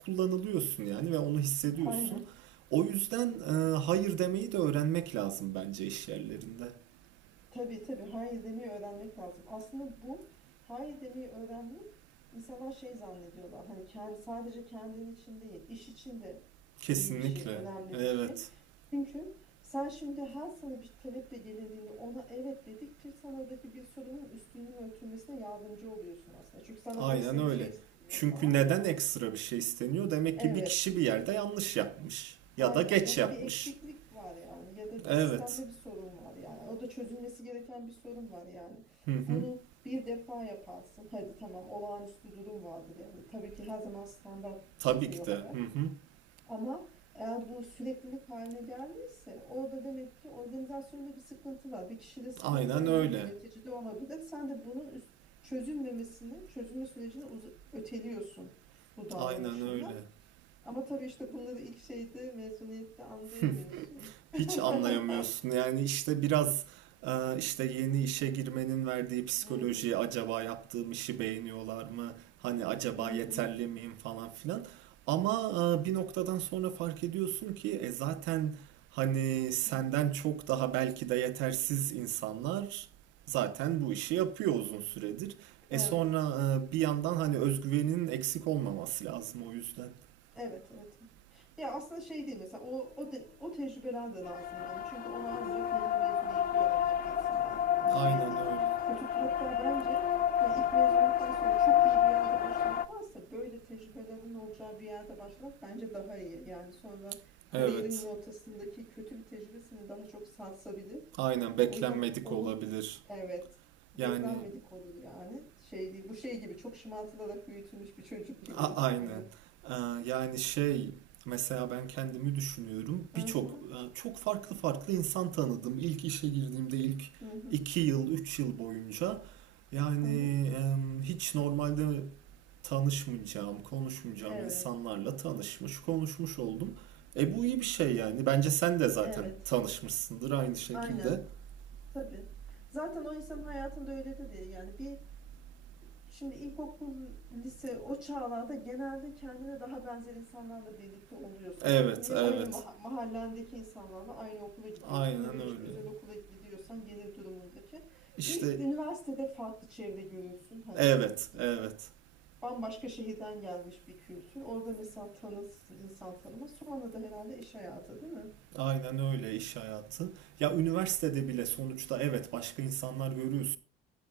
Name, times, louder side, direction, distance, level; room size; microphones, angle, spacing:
voice 1, 0.0-2.2 2.7-6.7 16.8-17.6 17.9-18.5 26.9-27.7 28.1-32.3 32.6-33.7 35.0-35.6 39.1-39.5 44.8-45.9 52.4-53.3 59.1-60.0 63.4-63.9 64.4-66.6 67.0-74.7 75.1-78.6 79.0-82.8 83.3-85.3 85.7-89.9 97.9-98.8 107.5-107.8 111.2-113.0 114.0-114.5 118.5-119.2 119.6-120.9 121.3-127.1 127.5-129.3 129.7-132.1 132.6-136.7 137.2-141.2 151.6-152.5 154.8-155.8 158.2-158.6 160.7-161.7 168.5-170.1 170.4-173.6, right 12 dB, 90° right, 1.1 m, -32 dB
voice 2, 1.8-2.3 7.5-10.2 10.7-11.9 12.3-16.4 16.9-18.4 18.9-19.4 19.7-27.7 28.0-28.8 30.4-30.7 32.6-33.5 33.8-35.1 35.4-45.5 46.5-46.9 47.1-53.3 53.6-55.1 55.4-58.5 59.0-59.9 60.6-65.3 69.4-69.9 73.0-73.5 79.7-80.0 85.7-86.0 90.3-98.5 98.8-100.0 100.4-107.2 107.5-111.1 111.7-112.6 113.1-113.5 113.9-119.2 123.1-123.6 127.2-127.6 130.0-130.3 134.2-134.7 139.0-139.3 140.7-141.2 141.9-145.0 146.1-151.6 152.0-161.2 162.4-168.4, right 1 dB, 5° right, 7.1 m, -42 dB
sound 1, 94.3-102.9, left 10 dB, 50° left, 0.8 m, -29 dB
13.5 x 11.5 x 2.4 m
cardioid pair, 90°, 19 cm